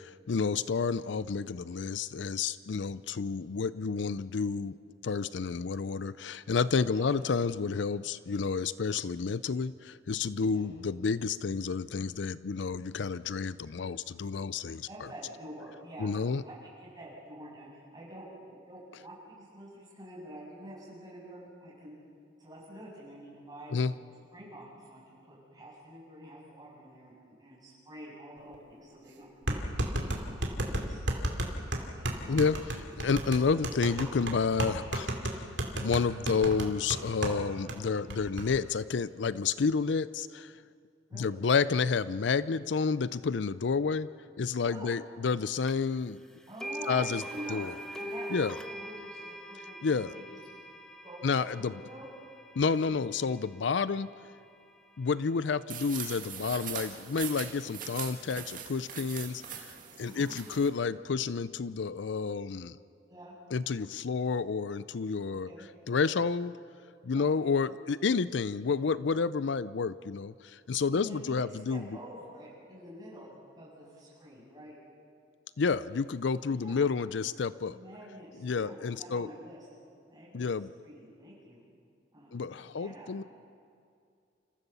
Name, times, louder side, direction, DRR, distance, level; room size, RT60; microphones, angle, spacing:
voice 1, 0.0-4.8 5.0-14.9 16.0-16.4 23.7-23.9 32.3-32.5 33.0-35.5 35.8-40.6 41.1-44.1 44.4-46.2 46.9-47.2 47.5-47.7 48.3-48.5 49.8-50.1 51.2-51.7 52.6-54.1 55.0-62.8 63.5-65.5 65.9-66.5 67.0-71.9 75.6-77.8 78.4-79.3 80.3-80.7 82.3-83.2, left 5 dB, 70° left, 16 dB, 0.5 m, -30 dB
voice 2, 14.9-16.1 16.5-21.9 22.4-23.8 24.3-29.7 30.2-31.0 31.7-32.6 33.4-33.6 41.1-41.3 44.6-45.0 46.5-47.7 47.9-50.4 51.0-52.1 52.9-53.0 60.0-60.4 63.1-63.3 65.3-65.7 67.1-67.3 70.9-74.7 76.4-76.9 77.7-79.7 80.1-80.5 80.8-81.6 82.1-82.4 82.7-83.2, right 1 dB, 20° right, -5 dB, 7.4 m, -47 dB
sound 1, 28.5-28.6 29.5-37.4 37.7-37.8 38.1-38.4, right 1 dB, 75° right, 2.5 m, -32 dB
sound 2, 45.7-45.8 46.6-54.6, right 1 dB, 5° left, 1.2 m, -43 dB
sound 3, 55.7-60.7, right 8 dB, 50° right, 2.2 m, -41 dB
28.5 x 15.0 x 7.0 m, 2.4 s
head